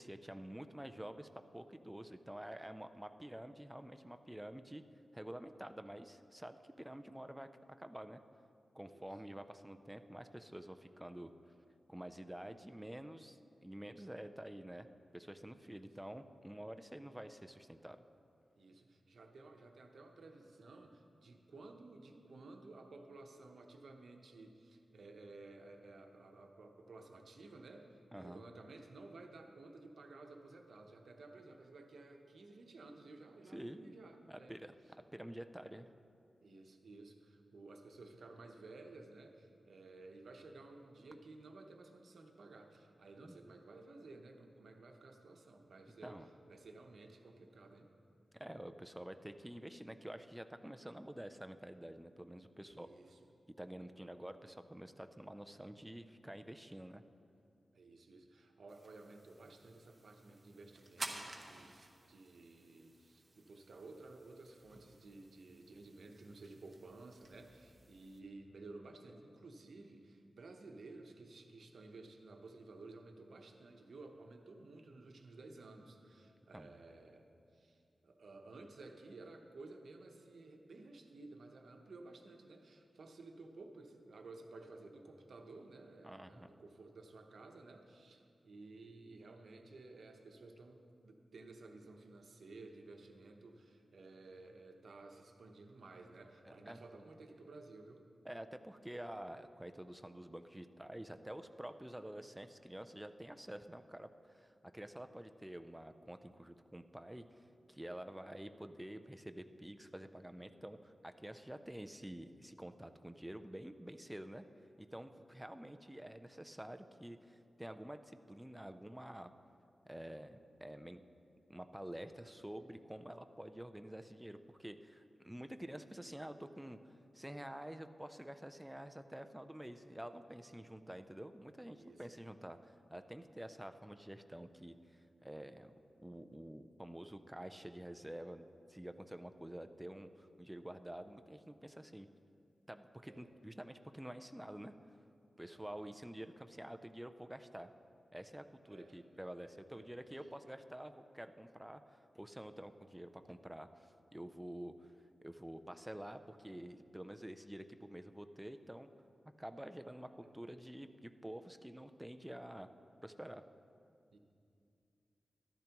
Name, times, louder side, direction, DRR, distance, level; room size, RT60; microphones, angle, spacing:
voice 1, 0.0-4.8 5.1-7.5 7.8-8.2 8.7-11.3 11.9-14.9 15.1-18.0 28.1-28.4 33.5-33.9 34.2-34.7 35.1-35.9 43.2-43.4 46.0-46.3 48.4-52.9 53.6-57.0 76.5-76.7 86.0-86.5 96.5-96.8 98.2-107.4 107.7-114.5 114.8-119.3 119.9-121.0 121.5-135.7 136.0-142.1 142.7-144.7 145.4-147.7 148.1-154.9 155.2-158.9 159.4-162.7 163.0-163.4, right 1 dB, 5° right, 8 dB, 0.4 m, -49 dB
voice 2, 18.6-34.6 36.4-47.9 52.6-53.3 57.7-77.3 77.5-98.0 131.7-132.1 143.0-143.3 145.4-145.7 148.6-149.0 149.7-149.9 150.2-150.3 160.2-160.3 164.1-164.2, right 3 dB, 80° right, 4 dB, 0.9 m, -55 dB
sound 1, 58.7-68.2, right 2 dB, 35° right, 0.9 m, -53 dB
14.0 x 12.0 x 3.0 m, 2.4 s
wide cardioid pair, 115°, 0 cm